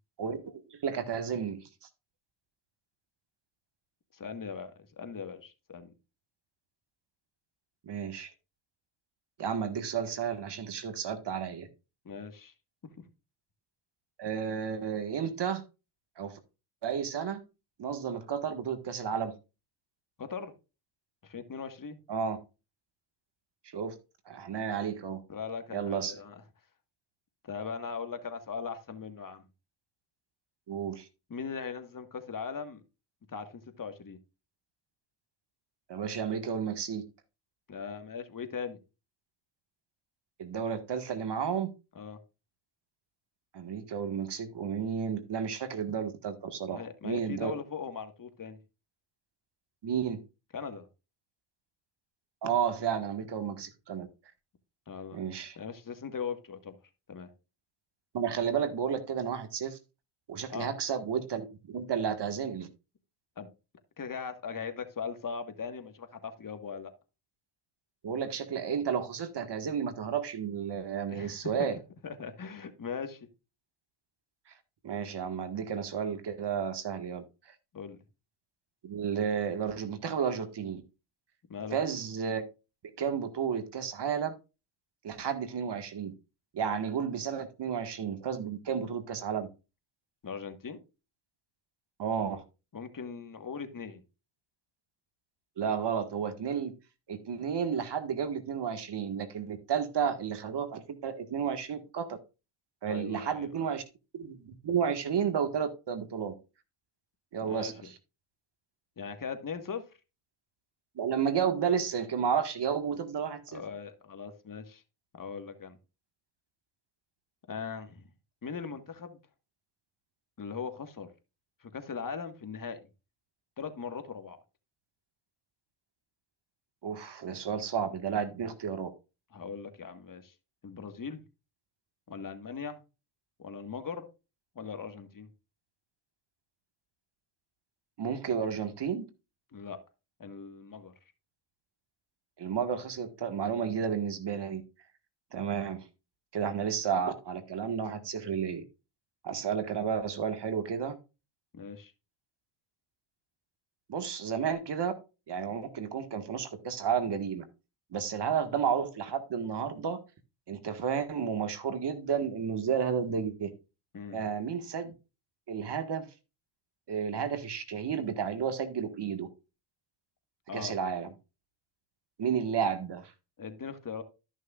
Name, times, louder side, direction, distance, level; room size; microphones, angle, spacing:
voice 1, 0.7-1.9 7.8-8.3 9.4-11.7 14.2-15.6 16.2-16.4 16.8-17.4 17.8-19.4 22.1-22.4 23.7-24.0 24.3-25.2 25.7-26.2 30.7-31.1 35.9-37.0 40.4-41.7 43.5-47.5 49.8-50.2 52.4-54.1 55.1-55.6 58.1-59.8 60.3-62.7 68.0-71.8 74.8-77.2 78.8-80.8 81.7-82.4 83.0-84.3 85.0-86.1 86.5-89.5 92.0-92.4 95.6-96.7 97.1-102.2 102.8-103.8 104.2-106.3 107.3-107.7 111.0-113.6 126.8-128.9 138.0-139.1 142.4-144.6 145.3-145.9 146.3-148.6 149.2-151.0 153.9-155.0 155.3-157.4 157.9-160.0 160.5-163.5 164.1-164.9 165.5-166.1 166.9-169.3 170.5-171.1 172.2-173.1, right 7 dB, 55° right, 1.7 m, -32 dB
voice 2, 4.1-4.7 5.0-5.9 12.1-12.5 20.2-20.5 21.2-22.0 25.3-26.4 27.4-29.4 31.3-32.8 33.3-33.5 33.8-34.2 37.7-38.8 42.0-42.2 46.7-48.6 50.5-50.9 54.9-56.8 57.1-57.3 60.5-60.7 63.4-63.5 64.0-66.9 71.1-71.5 72.0-73.3 77.7-78.0 81.5-81.8 90.2-90.8 92.7-94.0 102.9-103.5 107.4-107.8 109.0-109.9 113.5-114.8 115.1-115.8 117.5-118.1 118.4-119.2 120.4-121.1 121.6-122.8 123.6-124.4 129.3-130.3 130.6-131.2 132.1-132.8 133.4-134.1 134.6-135.3 139.5-139.8 140.2-140.9 151.5-151.9 163.9-164.2 170.5-170.8 173.4-174.0, left 6 dB, 40° left, 1.7 m, -39 dB
13.5 x 6.3 x 2.5 m
cardioid pair, 65°, 48 cm